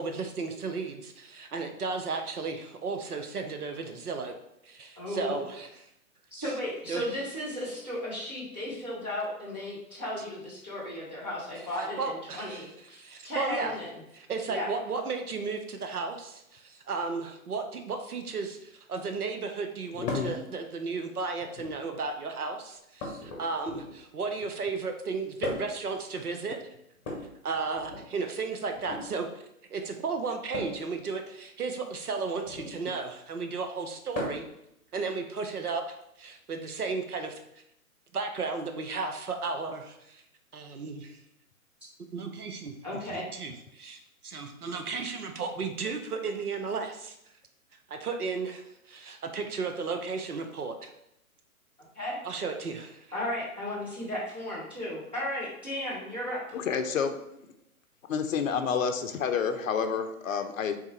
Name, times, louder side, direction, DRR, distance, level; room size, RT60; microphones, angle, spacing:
voice 1, 0.0-4.3 4.6-5.9 6.3-6.5 6.9-7.1 11.7-13.7 14.1-26.7 27.4-29.3 29.7-34.4 34.9-35.8 36.2-37.4 38.1-40.2 40.5-41.2 42.1-42.8 43.1-47.2 47.9-50.9 52.2-53.1, right 4 dB, 80° right, 5 dB, 0.8 m, -34 dB
voice 2, 5.0-5.4 6.3-13.9 14.5-14.7 42.8-43.2 51.9-52.2 53.1-56.4, left 1 dB, 10° right, -11 dB, 0.4 m, -35 dB
voice 3, 20.0-20.3 56.5-57.2 58.1-60.8, left 6 dB, 65° left, 7 dB, 0.6 m, -29 dB
sound 1, 20.1-20.4 21.5-22.0 23.0-24.1 25.4-25.8 27.0-28.0 28.7-29.1 30.5-30.8 32.4-32.8 34.1-34.5 36.0-36.1 37.3-37.4, left 2 dB, 25° left, 1.0 m, -37 dB
3.5 x 3.3 x 3.1 m, 0.79 s
figure-of-eight pair, 130°, 44 cm